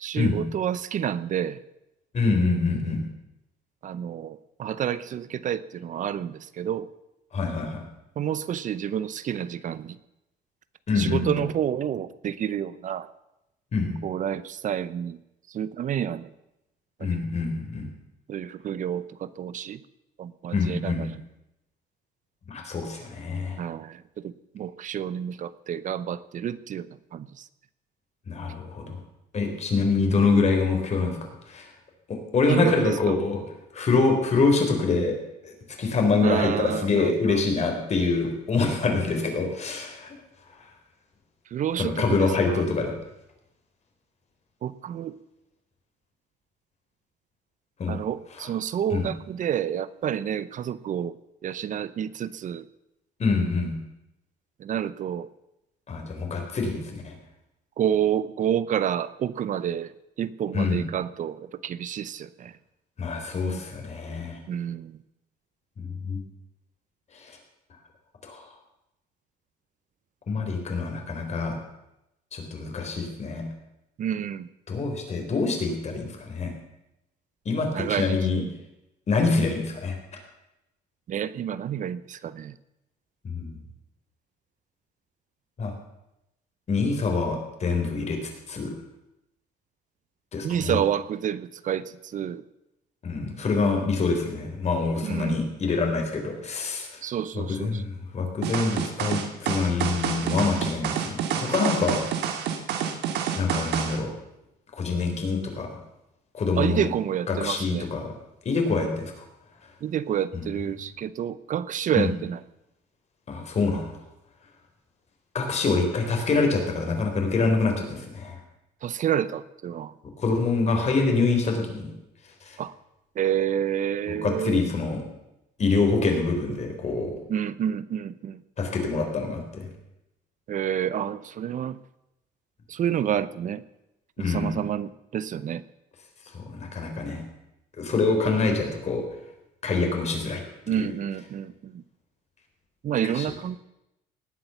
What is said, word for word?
仕事うん。は好きなんで、うんうんうんあの、働き続けたいっていうのはあるんですけど、うん。はいはいはもう少し自分の好きな時間に、い。うんうんう仕事の方ん。をできるような、うん。こう、ライフスタイルにするためにはね、やっぱうんうんうり、ん。そういう副業とか投資をうんう交えながら、ん。まあそうですよね。はい、ちょっと目標に向かって頑張ってるっていうような感じですね。なるほど。え、ちなみにどのぐらいが目標なんですか？お俺の金中では額ですか？こう、不労、不労所得で月さんまんぐらい入ったらすげうんうんうん。え嬉しいなっていう思いがあるんですけど、不労所得その株のですか？配当とかで。僕、その、あの、その総額うん。でやっぱりね、家族を養いつつうんうん。なると、あ、じゃあもうがっつりですね。ご、ごから奥まで、一本までいかうん。んと、やっぱ厳しいっすよね。まあそうっすよね。うん。うん。あと、ここまで行くのはなかなかちょっと難しいですね。うん。どうして、どうしていったらいいんですかね。今ってちなみ長生き。に何すればいいんですかね。ね、今何がいいんですかね。うん。まあ、ニーサは全部入れつつですかニーサはね。枠全部使いつつ、うん、それが理想ですね。まあ、もうそんなうん。に入れられないですけど、そうそう枠全部、そうそう。枠全部使うっていうのはいいのは間違いないですね。他なんか、なんかあるんだろう。個人年金とか、子あ、供イデコもやっての学ますね。資とか、イデコはやってるんですか？イデコやってるけど、学士はうん。うん。やってない。あ、そうなんだ。学資を一回助けられちゃったからなかなか抜けられなくなっちゃったんですよね。助けられたっていうのは。子供が肺炎で入院した時に、あ、へがっつりえ。その医療保険の部分でこうんうんうんうん。う、助けてもらったのがあって。えー、あ、それは、そういうのがあるとね、うん。様々ですよね。そう、なかなかね、それを考えちゃうとこう、解約もしづらいっていう。うんうんうんうん。まあいろんなかん難しい。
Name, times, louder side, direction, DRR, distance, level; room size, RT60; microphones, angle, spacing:
voice 1, 0.0-1.6 3.8-6.9 8.2-10.0 11.0-13.1 14.0-15.2 15.5-16.3 17.0-17.1 18.3-19.8 20.2-21.1 23.6-27.5 32.5-33.1 36.2-37.4 41.5-42.6 44.6-45.2 47.9-51.1 51.4-52.6 54.6-55.3 57.8-59.9 60.2-62.5 64.5-65.0 74.0-74.5 77.7-78.2 81.1-82.6 90.4-92.4 95.0-95.4 97.0-97.8 106.6-107.9 109.8-112.4 118.8-119.9 122.6-122.7 123.2-124.6 127.3-128.4 130.5-131.8 132.7-133.6 134.2-135.6 140.7-141.8 142.8-143.6, right 9 dB, 50° right, 16 dB, 0.7 m, -29 dB
voice 2, 2.1-3.0 7.3-7.8 10.9-11.4 13.7-13.9 17.0-17.9 20.5-21.1 22.5-23.6 28.3-29.0 29.3-31.2 31.5-31.7 32.1-33.4 33.7-35.1 35.4-40.1 41.8-42.9 47.8-48.0 48.4-48.5 48.9-49.1 53.2-53.7 55.9-57.1 60.5-60.8 63.0-64.4 65.8-66.2 67.1-67.4 68.2-68.4 70.3-71.5 72.3-73.4 74.7-76.5 77.4-78.4 79.1-80.0 83.2-83.6 85.6-85.7 86.7-88.7 90.3-90.8 93.0-97.0 97.4-102.0 103.3-104.1 104.7-105.7 106.3-106.9 107.3-108.1 108.4-109.2 111.9-112.1 113.3-113.9 115.3-118.4 120.2-121.9 122.4-122.6 124.1-125.0 125.6-127.1 128.6-129.7 134.2-134.6 136.3-137.2 137.8-139.0 139.6-140.4 140.7-140.9 143.0-143.3, left 4 dB, 40° left, 3 dB, 4.2 m, -25 dB
sound 1, 98.4-104.0, right 8 dB, 80° right, 2.1 m, -28 dB
19.0 x 8.6 x 7.2 m, 0.88 s
cardioid pair, 110°, 17 cm